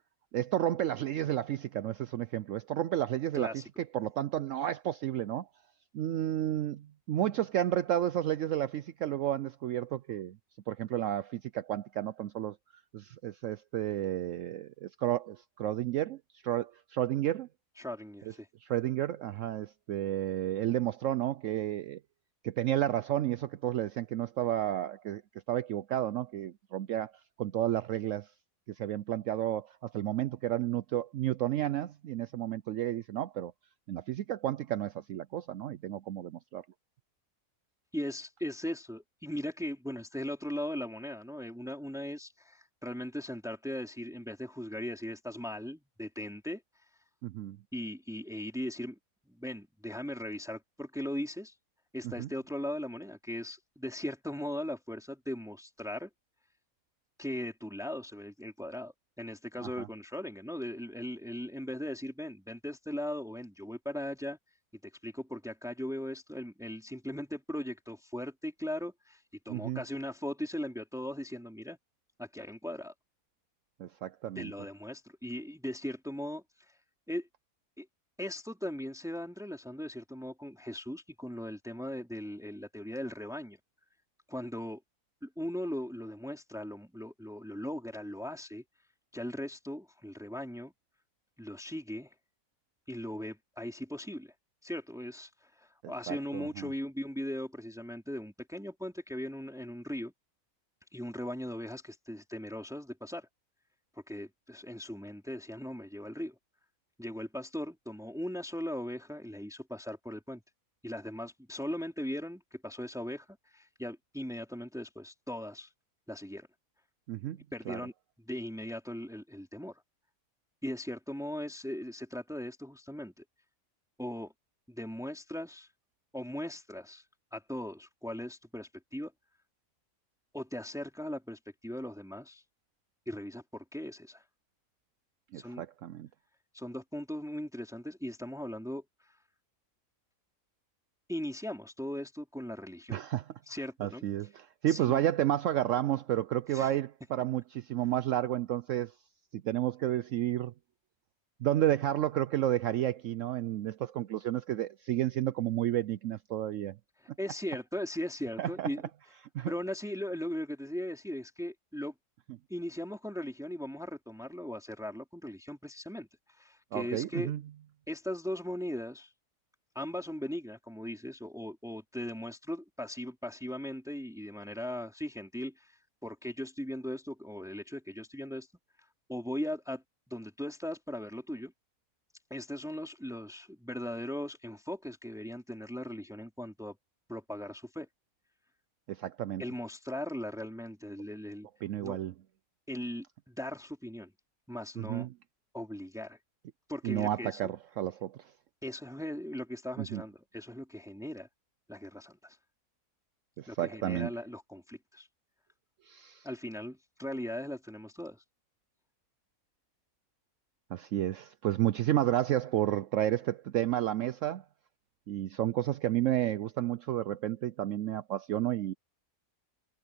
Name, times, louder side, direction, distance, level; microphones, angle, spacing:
voice 1, 0.3-5.5 5.9-10.4 10.7-17.5 18.6-22.0 22.4-25.2 25.5-27.1 27.4-28.3 28.7-33.5 33.9-36.6 47.2-47.6 52.0-52.3 59.6-59.9 69.5-69.8 73.8-74.5 96.1-96.7 117.1-117.4 117.7-117.8 135.3-136.1 142.9-143.3 143.8-148.9 149.3-150.5 151.4-156.8 158.4-158.7 159.3-159.5 166.7-167.4 188.9-189.4 191.6-192.1 194.8-195.1 196.8-198.3 199.8-200.0 203.4-204.1 205.8-206.3 210.7-214.4 215.1-218.7, right 12 dB, 65° right, 0.9 m, -31 dB
voice 2, 17.8-18.5 37.9-46.6 47.7-49.0 49.3-51.5 51.9-56.1 57.2-64.4 65.0-71.8 72.2-72.9 74.4-76.4 77.1-77.3 77.8-77.9 78.2-83.6 84.3-84.8 85.2-88.6 89.1-90.7 91.4-92.1 92.9-94.3 94.6-100.1 100.9-103.3 103.9-106.4 107.0-110.4 110.8-113.3 113.5-115.7 116.1-116.5 117.5-117.9 118.3-119.8 120.6-123.2 124.0-124.3 124.7-125.7 126.1-127.0 127.3-129.1 130.3-132.4 133.1-134.2 135.3-135.6 136.5-138.8 141.1-143.0 143.5-144.0 144.7-145.0 146.5-146.7 157.2-158.8 159.5-161.9 162.5-167.3 167.9-169.1 169.8-178.5 179.1-179.8 180.1-181.5 182.3-186.8 187.1-187.9 189.4-191.5 191.8-192.0 192.7-194.1 194.5-195.1 195.5-196.2 196.7-197.5 198.6-201.3 201.7-202.4 203.5-205.1 206.2-208.2, equal, ahead, 3.5 m, -39 dB
omnidirectional pair, 1.5 m